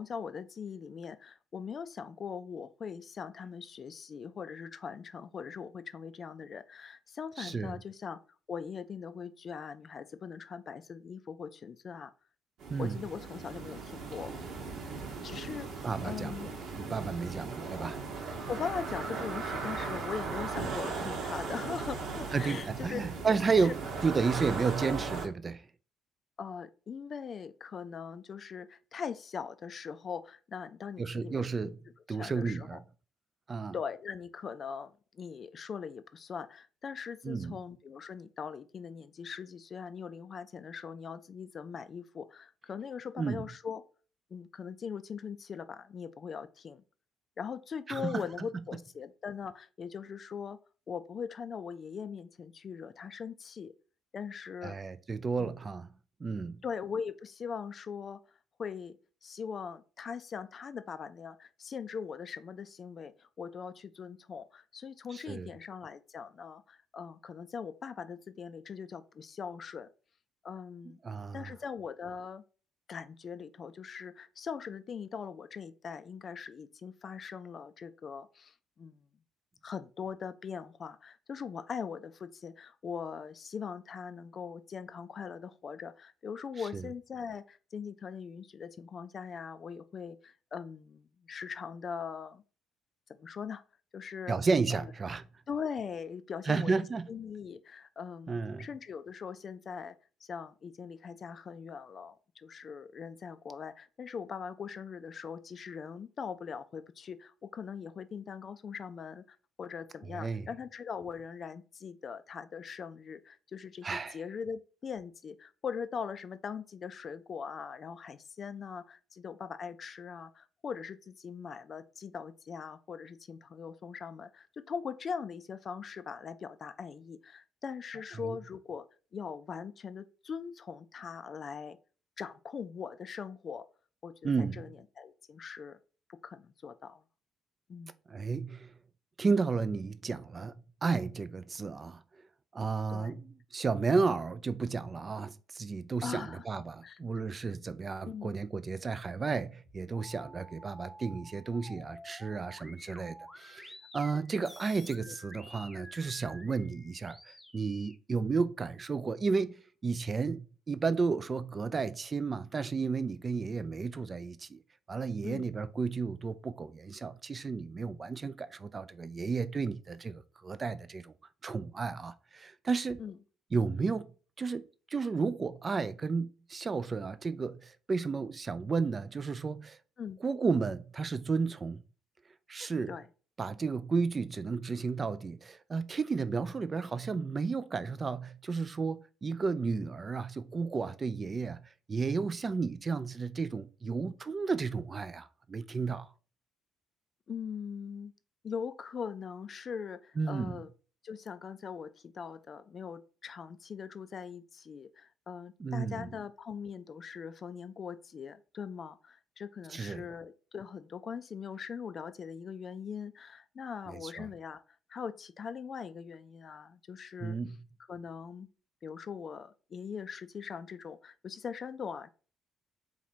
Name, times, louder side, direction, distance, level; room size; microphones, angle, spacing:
voice 1, 0.0-8.2 8.5-12.1 12.8-14.3 15.2-16.5 18.5-23.0 23.6-23.7 26.4-31.7 32.1-32.8 33.7-43.8 44.3-46.8 47.4-50.6 50.9-53.7 54.1-54.7 55.4-55.5 56.6-58.2 58.6-69.9 70.4-71.0 71.3-72.4 72.9-79.0 79.6-92.4 93.1-93.6 93.9-94.4 94.7-94.9 95.5-99.9 100.2-128.9 129.1-131.8 132.2-133.7 134.0-135.8 136.2-137.0 137.7-138.0 142.9-143.2 146.0-146.4 146.8-147.0 148.0-148.3 155.1-155.2 165.2-165.5 173.0-173.2 180.0-180.2 182.9-183.1 197.3-198.1 198.4-200.7 201.0-214.6 214.9-217.4 217.9-218.5 218.8-222.1, left 6 dB, 45° left, 0.4 m, -41 dB
voice 2, 7.4-7.8 12.7-13.0 15.8-16.4 16.8-18.0 22.3-25.7 31.0-31.8 32.1-32.8 33.5-33.7 37.2-37.6 43.2-43.4 47.9-48.5 54.6-55.9 56.2-56.6 65.1-65.5 71.0-71.5 86.7-86.9 94.3-95.3 96.5-97.1 98.3-98.7 110.1-110.5 113.8-114.2 128.2-128.4 134.2-134.6 138.1-138.7 139.2-142.0 142.5-164.6 164.9-171.1 171.4-173.0 173.5-174.1 174.4-179.8 180.2-181.8 182.5-182.9 183.4-196.1 200.2-200.6 205.6-206.1 209.7-210.0 213.9-214.3 217.2-217.6, right 4 dB, 35° right, 0.4 m, -33 dB
sound 1, 12.6-25.3, right 4 dB, 65° right, 1.0 m, -38 dB
sound 2, 149.5-158.0, equal, 10° left, 0.8 m, -51 dB
3.9 x 2.9 x 4.3 m
figure-of-eight pair, 50°, 0 cm